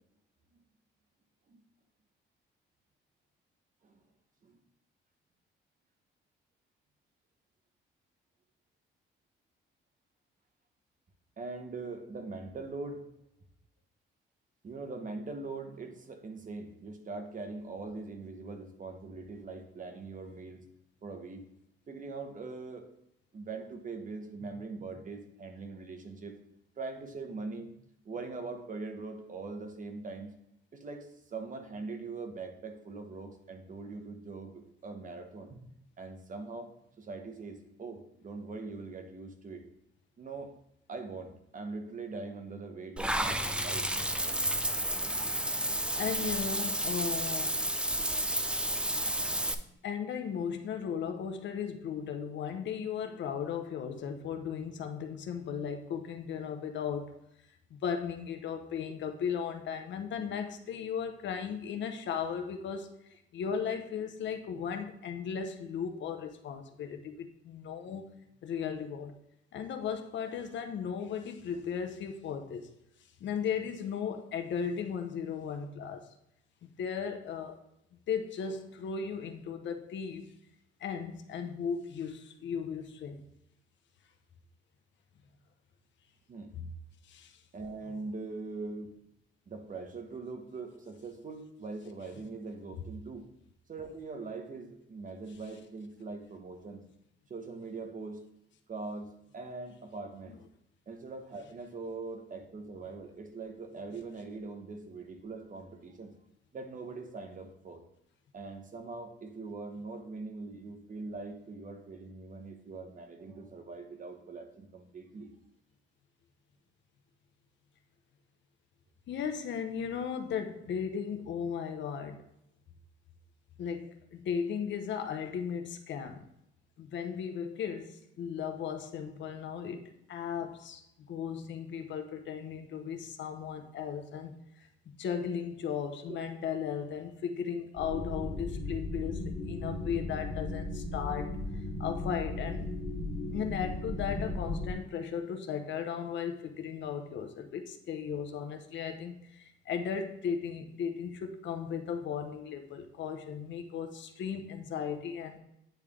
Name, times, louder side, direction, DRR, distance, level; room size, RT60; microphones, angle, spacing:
voice 1, 11.4-13.1 14.6-20.7 21.0-21.4 21.9-22.9 23.3-26.3 26.8-27.7 28.0-30.3 30.7-35.7 36.0-39.6 40.2-40.6 40.9-43.9 47.9-48.0 49.5-49.7 86.3-86.5 87.5-88.9 89.5-93.3 93.7-96.8 97.3-98.3 98.7-100.4 100.9-106.1 106.5-107.8 108.3-115.3 136.1-136.2, right 3 dB, 40° right, 5 dB, 1.0 m, -42 dB
Water / Bathtub (filling or washing), 43.0-49.5, right 1 dB, 5° right, 0.4 m, -31 dB
voice 2, 45.9-47.6 49.8-57.1 57.7-62.9 63.3-69.2 69.5-72.7 73.2-76.1 76.6-77.6 78.1-80.3 80.8-83.2 87.0-87.4 100.3-100.4 119.1-122.2 123.6-126.3 126.8-130.8 131.1-141.4 141.8-142.7 143.3-155.4, left 7 dB, 65° left, 6 dB, 0.8 m, -36 dB
sound 1, 137.7-144.7, left 2 dB, 45° left, 1.8 m, -36 dB
9.0 x 3.4 x 3.5 m, 0.79 s
cardioid pair, 90°, 20 cm